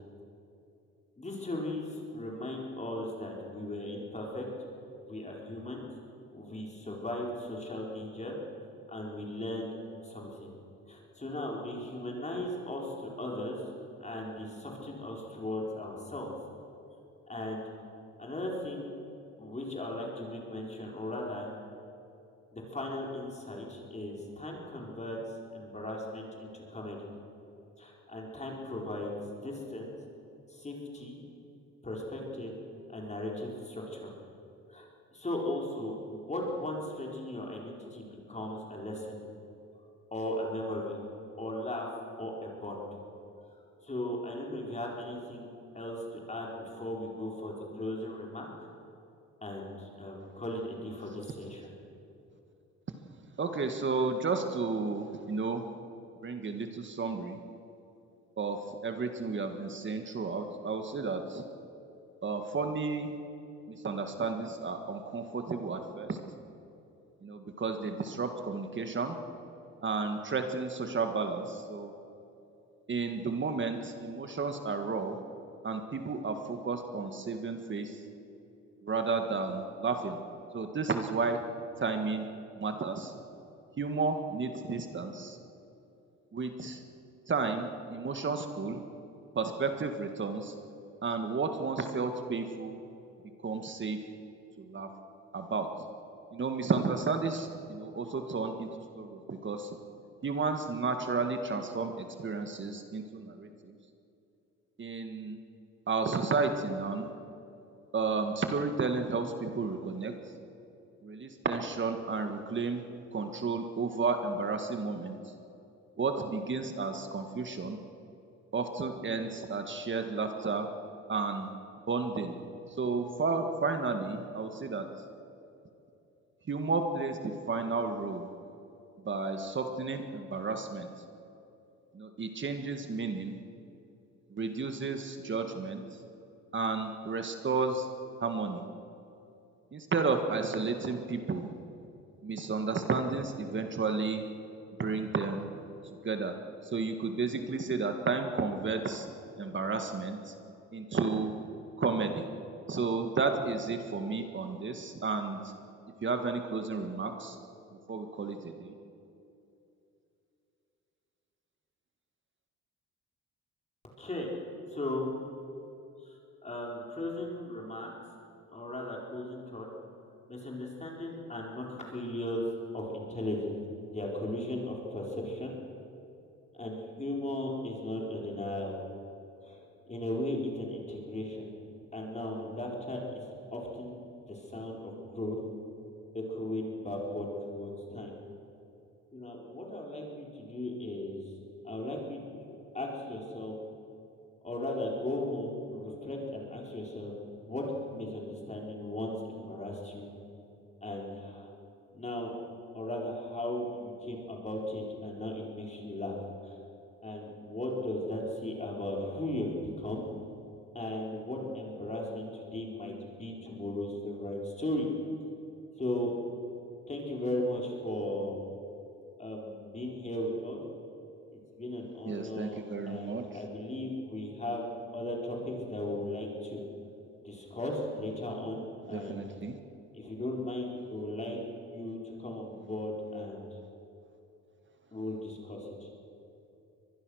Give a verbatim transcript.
These stories remind us that we were imperfect, we are humans, we survived social danger, and we learned something. So now they humanize us to others and they soften us towards ourselves. And another thing which I would like to make mention, or rather, the final insight is time converts embarrassment into comedy, and time provides distance, safety, perspective, and narrative structure. So, also, what once threatened your identity becomes a lesson, or a memory, or laugh, or a bond. So, I don't know if you have anything else to add before we go for the closing remark and um, call it a day for this session. Okay, so just to, you know, bring a little summary of everything we have been saying throughout, I would say that uh, funny misunderstandings are uncomfortable at first, you know, because they disrupt communication and threaten social balance. So, in the moment, emotions are raw and people are focused on saving face rather than laughing. So, this is why timing matters. Humor needs distance. With time, emotions cool, perspective returns, and what once felt painful becomes safe to laugh about. You know, misunderstandings, you know, also turn into stories because humans naturally transform experiences into narratives. In our society now, um, storytelling helps people reconnect, release tension, and reclaim control over embarrassing moments. What begins as confusion often ends at shared laughter and bonding. So, fi- finally, I would say that humor plays the final role by softening embarrassment. You know, it changes meaning, reduces judgment, and restores harmony. Instead of isolating people, misunderstandings eventually bring them together. So you could basically say that time converts embarrassment into comedy. So that is it for me on this. And if you have any closing remarks before we call it a day. Okay, so um, closing remarks, or rather closing thought. Misunderstanding are not failures of intelligence; they are collision of perception, and humor is not a denial. In a way, it's an integration. And now, laughter is often the sound of growth echoing backward towards time. So now, what I would like you to do is, I would like you to ask yourself, or rather go home, reflect and ask yourself, what misunderstanding once embarrassed you? And now, or rather, how you came about it and now it makes you laugh. And what does that say about who you've become and what embarrassment today might be tomorrow's favorite story? So, thank you very much for um, being here with us. It's been an Yes, thank you honor, very and I much. believe we have other topics that we would like to discuss later on. And Definitely. if you don't mind, we would like you to come on board and we will discuss it.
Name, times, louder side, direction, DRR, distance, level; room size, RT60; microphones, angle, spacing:
voice 1, 1.2-4.5 5.1-5.8 6.3-8.4 8.9-9.7 10.0-10.5 10.9-13.6 14.0-16.3 17.3-17.6 18.2-18.9 19.4-21.5 22.5-25.2 25.5-27.0 27.8-29.1 29.4-29.9 30.5-31.2 31.8-32.5 32.9-34.1 34.7-39.2 40.1-41.0 41.4-41.8 42.2-42.9 43.8-45.5 45.7-48.5 49.4-51.7 164.0-164.3 164.7-165.1 166.0-167.9 168.5-169.7 170.3-172.4 172.7-173.6 173.9-175.6 176.5-178.8 179.4-181.5 181.9-183.2 183.5-185.4 186.1-188.1 189.1-191.2 191.6-193.6 194.4-197.1 197.4-197.6 197.9-200.1 200.8-201.5 201.9-202.3 202.7-206.2 206.4-206.6 207.0-210.1 210.7-214.9 215.8-216.1 216.9-218.4 219.2-220.6 221.5-222.6 222.9-224.7 224.9-226.6 227.2-229.3 229.9-231.4 231.7-233.6 234.9-235.9, left 1 dB, 25° left, -1 dB, 4.6 m, -37 dB
voice 2, 53.4-55.7 56.2-57.4 58.4-61.4 62.2-63.2 63.7-66.2 67.2-69.2 69.8-71.9 72.9-75.2 75.6-78.0 78.8-80.2 80.5-81.4 81.8-82.2 82.6-83.2 83.8-85.4 86.3-86.8 87.3-88.8 89.4-90.5 91.0-92.8 93.4-94.0 94.6-94.9 95.3-95.7 96.3-98.7 99.0-99.8 100.2-103.7 104.8-105.4 105.9-107.1 107.9-110.1 111.0-112.8 113.1-115.2 116.0-117.8 118.5-120.7 121.1-121.5 121.9-122.3 122.7-124.9 126.5-128.3 129.0-130.9 131.9-133.4 134.3-135.8 136.5-137.9 138.2-138.6 139.7-141.5 142.2-144.3 144.8-145.5 145.8-146.4 146.6-149.1 149.4-150.3 150.7-151.3 151.8-152.3 152.7-155.4 156.0-157.4 157.9-158.7 222.1-223.3 228.9-229.6, right 4 dB, 40° right, 6 dB, 1.8 m, -32 dB
23.5 x 20.5 x 6.5 m, 2.8 s
cardioid pair, 90°, 30 cm